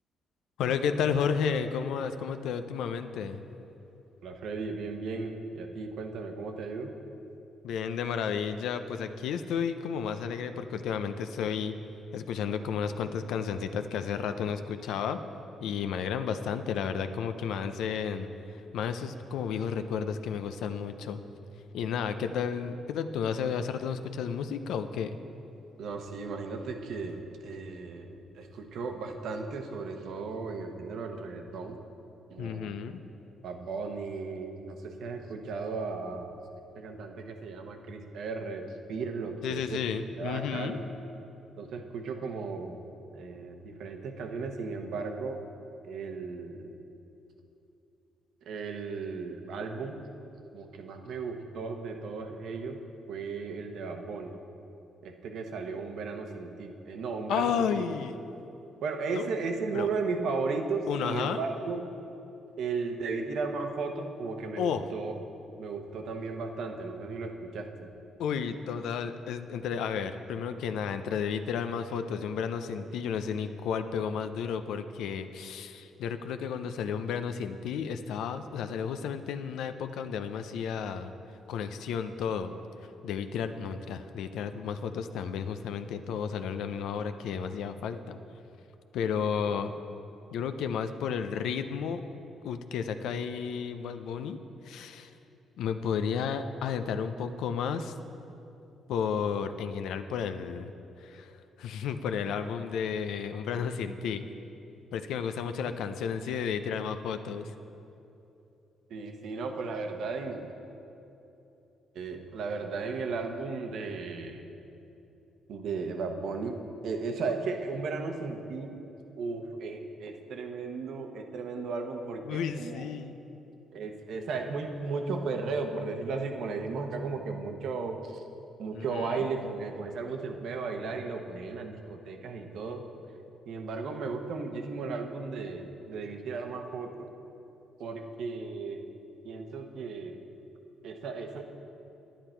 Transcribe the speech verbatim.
Hola, ¿qué tal, Jorge? ¿Cómo vas? ¿Cómo te va últimamente? Hola Freddy, bien, bien. Y a ti, cuéntame, ¿cómo te ha ido? Bien, de maravilla. Pues aquí estoy como más alegre porque últimamente estoy escuchando como unas cuantas cancioncitas que hace rato no escuchaba y me alegran bastante. La verdad, como que me hacen más esos como viejos recuerdos que me gustan mucho. Y nada, ¿qué tal? ¿Qué tal tú? ¿Hace, hace rato no escuchas música o qué? No, sí, imagínate que eh, escucho bastante, sobre todo en el género del reggaetón, como Ujú. Bad Bunny. No sé si has escuchado a este cantante que se llama Chris R, Pirlo, Sí, que sí, es de, sí. de Ujú. Bacán. Entonces escucho como eh, diferentes canciones. Sin embargo, el, el álbum como que más me gustó de todos ellos fue el de Bad Bunny. Este que salió Un Verano Sin Ti. Eh, no, Un Verano Sin Ti. ¡Ay! Bueno, ¿No? ese, ese es uno de Bueno, mis favoritos. uno, Sin ajá. embargo, el Debí Tirar Más Fotos como que me Oh. gustó, me gustó también bastante. No sé si lo escuchaste. Uy, total, es- entre, a ver, primero que nada, entre debí tirar más fotos de un verano sin ti, yo no sé ni cuál pegó más duro, porque yo recuerdo que cuando salió un verano sin ti, estaba, o sea, salió justamente en una época donde a mí me hacía conexión todo. Debí tirar, no, mentira, debí tirar más fotos también, justamente todo salió a la misma hora que me hacía falta. Pero yo creo que más por el ritmo ut- que saca ahí Bad Bunny, me podría adentrar un poco más por, en general, por el, por el álbum de Un Verano Sin Ti. Pero es que me gusta mucho la canción en sí de tirar más fotos. Sí, sí, no, pues la verdad en, eh, la verdad en el álbum de, de Bad Bunny, eh, eh, o sea, es que Un Verano Sin Ti, uf, es, es tremendo, es tremendo álbum porque es Uy, como sí. Es, esa es muy, mucho perreo, por decirlo así, como le decimos acá, como que mucho, mucho Ujú. baile, con, eh, con ese álbum se puede bailar y lo ponen en las discotecas y todo. Sin embargo, me gusta muchísimo el álbum de, de Debí Tirar Más Fotos, porque pienso que esa, eso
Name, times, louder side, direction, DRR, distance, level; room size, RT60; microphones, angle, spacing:
voice 1, 0.6-3.4 7.6-11.8 12.1-15.2 15.6-21.2 21.7-25.1 32.4-33.0 39.4-40.8 57.3-58.2 59.1-59.3 59.7-59.9 60.9-61.4 64.6-64.8 68.2-81.1 81.5-82.5 83.0-88.2 88.9-89.7 90.3-92.0 92.4-94.4 94.6-95.1 95.6-97.9 98.9-100.7 101.0-101.3 101.6-104.3 104.9-107.5 122.3-123.2 128.7-129.3, left 7 dB, 85° left, 9 dB, 0.5 m, -32 dB
voice 2, 4.2-6.9 25.8-31.8 32.3-32.8 33.4-36.4 36.7-40.9 41.6-42.8 43.1-45.4 45.8-46.8 48.4-50.0 50.5-52.8 53.1-54.4 55.0-57.9 58.8-61.8 62.6-65.1 65.6-67.9 108.9-110.5 111.9-114.4 115.5-116.6 116.8-118.9 119.2-122.9 123.7-128.2 128.6-132.8 133.5-137.1 137.8-138.9 139.2-140.2 140.8-141.4, right 4 dB, 75° right, 4 dB, 1.0 m, -35 dB
10.5 x 10.0 x 4.5 m, 2.8 s
cardioid pair, 90°, 0 cm